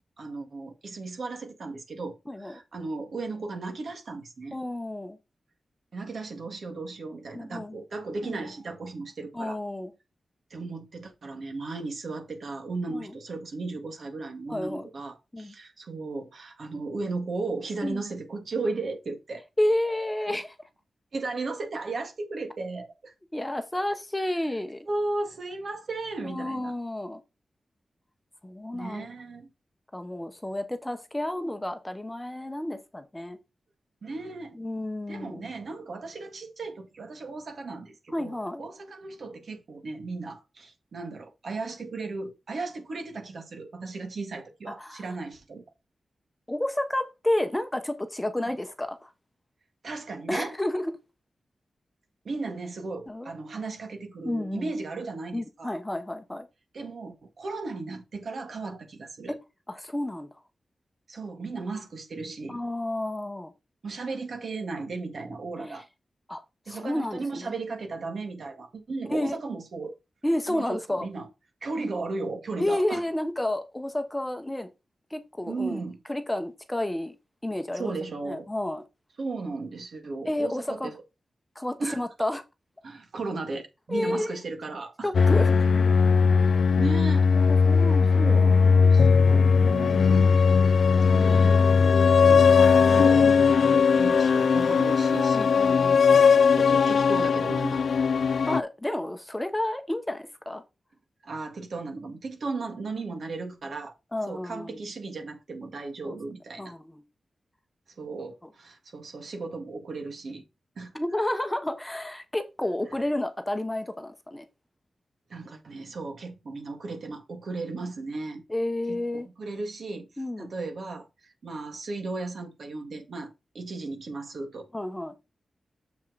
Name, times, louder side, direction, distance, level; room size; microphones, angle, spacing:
voice 1, 0.2-4.6 5.9-9.6 10.5-19.4 20.3-20.4 21.1-23.1 24.9-26.8 28.7-29.5 34.0-34.6 35.1-45.6 49.8-50.6 52.3-55.8 56.7-59.4 61.1-62.6 63.8-65.9 66.7-69.9 70.5-71.3 71.6-73.0 75.4-76.0 77.7-78.5 79.2-81.0 81.8-82.0 82.8-85.1 86.8-87.3 88.1-90.5 91.0-95.5 96.6-97.8 98.2-98.3 101.2-103.9 104.3-106.7 108.0-110.4 110.8-110.9 115.3-118.4 118.9-120.1 120.4-124.7, right 3 dB, 65° right, 1.9 m, -36 dB
voice 2, 2.3-2.6 4.5-5.2 7.3-7.8 8.2-8.4 9.3-9.9 12.9-13.1 14.5-14.9 15.3-15.5 17.8-18.0 19.6-20.5 23.3-24.9 26.2-27.2 28.4-29.1 29.9-33.4 34.5-35.4 38.1-38.7 44.7-45.0 46.5-49.1 50.3-50.9 53.1-53.3 54.2-54.7 55.3-56.5 59.3-59.4 59.7-60.3 62.5-63.5 65.6-65.8 66.3-66.4 66.7-67.5 69.1-69.4 70.2-71.1 72.6-74.7 75.1-75.8 76.1-77.1 77.4-77.9 78.3-78.8 80.3-80.9 81.6-82.4 83.9-84.4 85.0-85.5 86.3-86.8 87.3-88.8 95.3-96.3 98.5-100.6 104.1-104.8 106.0-106.2 106.6-106.8 110.9-114.5 118.5-119.3 120.2-120.5 124.7-125.1, left 1 dB, 10° left, 0.9 m, -31 dB
sound 1, 85.1-98.6, left 5 dB, 75° left, 0.3 m, -19 dB
7.2 x 5.5 x 4.0 m
wide cardioid pair, 135°, 0 cm